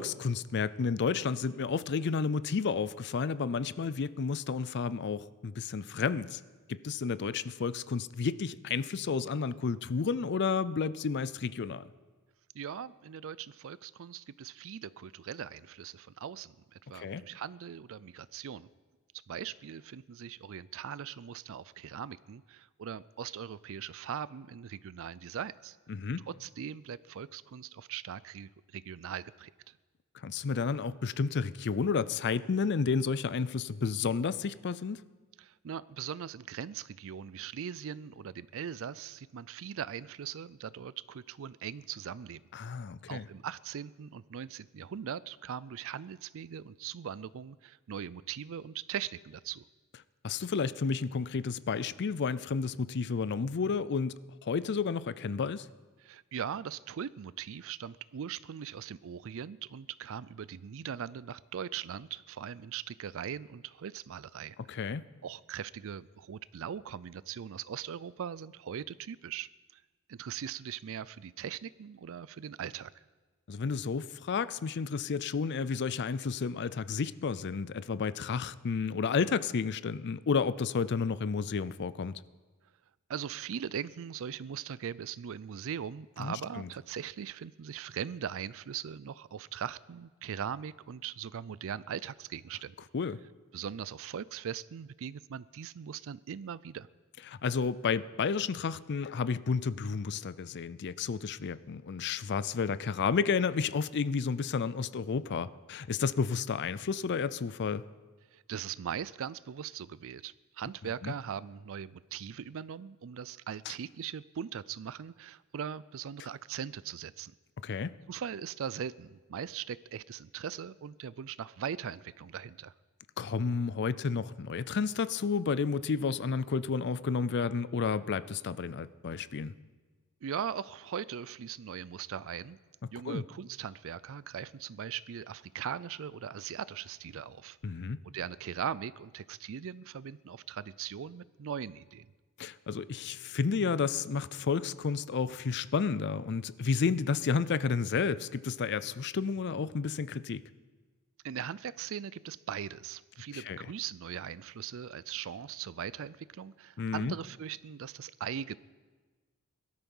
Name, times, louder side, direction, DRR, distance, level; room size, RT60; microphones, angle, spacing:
voice 1, 0.0-6.4 6.7-11.8 16.9-17.3 25.9-26.2 30.1-35.0 42.5-43.3 50.2-54.1 54.4-55.7 64.7-65.1 73.5-82.2 86.2-86.7 92.9-93.2 97.3-107.8 111.0-111.1 113.7-113.8 117.6-117.9 123.2-129.5 133.0-133.2 137.6-138.0 142.4-150.4 153.3-153.6 156.8-157.1, left 5 dB, 50° left, 17 dB, 0.4 m, -31 dB
voice 2, 12.5-18.7 19.3-25.8 26.3-29.8 35.4-42.4 43.1-49.6 56.0-64.6 65.2-69.8 70.1-72.9 83.1-92.8 93.5-96.9 108.3-117.3 118.1-122.7 130.2-132.6 132.9-137.7 138.0-142.1 151.2-158.6, right 8 dB, 65° right, 19 dB, 0.4 m, -40 dB
17.5 x 12.5 x 5.5 m, 1.3 s
head